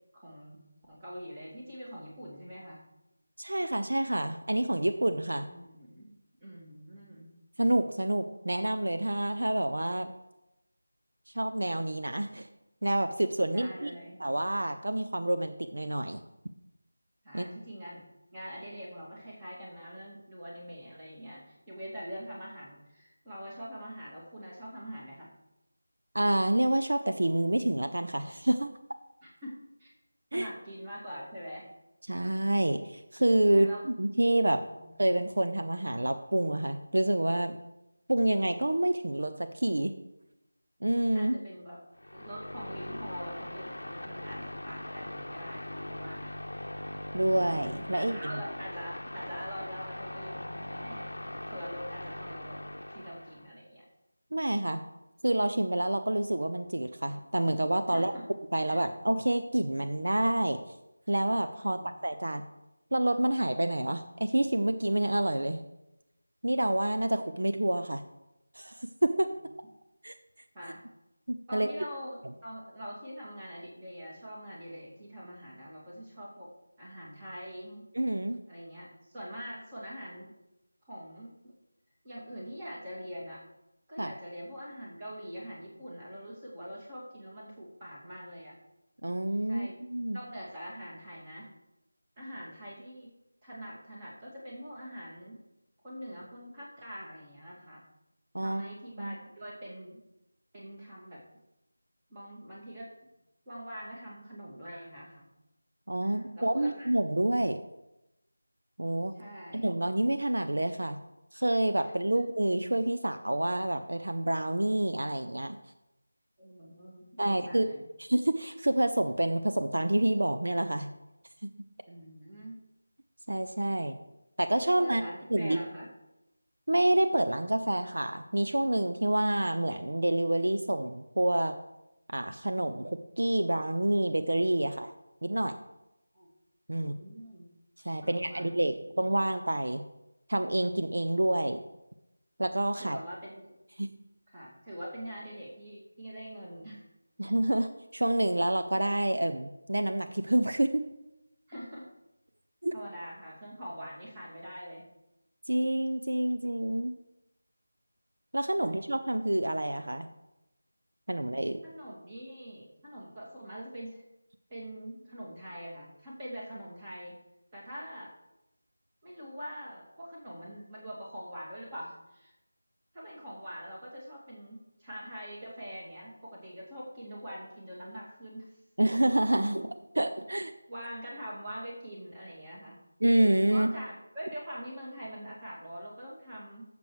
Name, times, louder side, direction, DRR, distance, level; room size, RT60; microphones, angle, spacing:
voice 1, 0.1-0.6 0.9-2.8 5.3-6.1 6.4-7.3 13.5-14.2 17.2-25.3 29.2-29.9 30.3-31.7 33.5-33.8 34.6-34.9 41.1-41.8 42.1-46.3 47.9-51.1 51.5-52.6 52.9-53.9 57.9-58.2 58.7-58.8 61.6-62.0 70.5-70.8 71.5-76.5 76.8-77.9 78.5-80.3 80.9-81.3 82.0-83.4 83.9-88.6 89.5-89.8 90.1-91.5 92.2-93.1 93.4-95.4 95.8-97.8 98.4-100.0 100.5-101.2 102.1-102.9 103.5-105.3 106.0-106.9 109.1-109.7 112.1-112.2 116.4-117.8 121.9-122.6 124.6-125.9 136.1-136.3 136.7-137.5 138.0-138.7 142.8-143.5 144.3-146.8 151.5-151.9 152.7-154.8 158.6-158.9 161.6-164.0 164.5-167.2 167.5-168.1 169.0-172.3 172.9-178.5 180.7-182.8 183.5-186.6, equal, 20° right, -6 dB, 2.2 m, -44 dB
voice 2, 3.4-5.5 7.6-10.1 11.3-12.5 12.8-13.9 14.2-16.2 17.3-17.4 26.1-28.7 30.3-30.5 32.1-34.6 35.0-37.6 38.1-39.9 40.8-41.4 47.1-48.4 54.3-54.8 55.2-58.1 58.5-60.6 61.1-62.4 62.9-65.6 66.4-68.0 68.5-69.3 70.0-70.2 71.3-71.7 77.9-78.4 84.0-84.1 89.0-90.2 98.3-98.6 99.0-99.1 105.9-107.6 108.8-109.1 109.5-111.0 111.3-115.6 117.2-117.7 118.0-120.9 123.3-124.0 124.4-125.0 125.3-125.6 126.7-131.5 132.1-134.9 135.2-135.5 136.7-136.9 137.8-139.8 140.3-141.6 142.4-143.0 143.8-143.9 147.2-150.8 152.6-152.7 155.5-157.0 158.3-160.1 161.1-161.6 178.8-180.5 183.0-183.7, right 1 dB, 75° right, 8 dB, 0.6 m, -28 dB
sound 1, 41.9-53.5, left 1 dB, 80° left, 0.7 m, -40 dB
12.5 x 6.9 x 3.2 m, 0.90 s
figure-of-eight pair, 170°, 0 cm